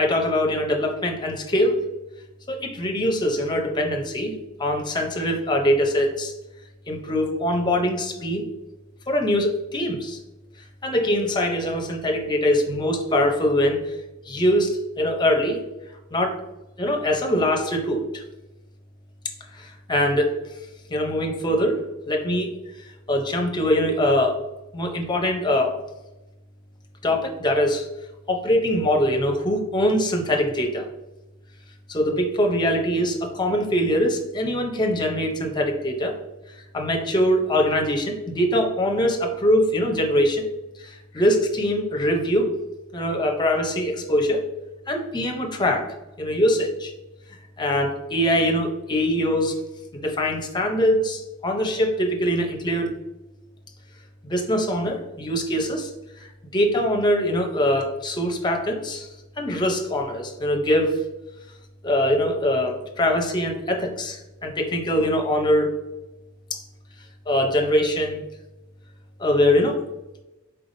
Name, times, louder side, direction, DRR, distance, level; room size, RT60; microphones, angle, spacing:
voice 1, 0.0-1.8 2.5-4.3 4.6-6.3 6.9-8.4 9.1-10.2 10.8-13.8 14.3-15.6 16.1-16.4 16.8-18.2 19.5-20.3 20.9-21.8 22.1-22.5 23.1-24.4 24.7-25.7 27.0-27.9 28.3-30.9 31.9-36.1 36.7-40.5 40.8-42.5 42.9-44.4 44.9-45.9 46.2-46.9 47.6-49.5 49.9-52.9 54.2-55.9 56.5-59.1 59.4-61.0 61.8-65.7 66.5-66.6 67.3-68.2 69.2-69.8, equal, 20° left, 2 dB, 0.6 m, -22 dB
4.4 x 3.3 x 2.6 m, 0.99 s
head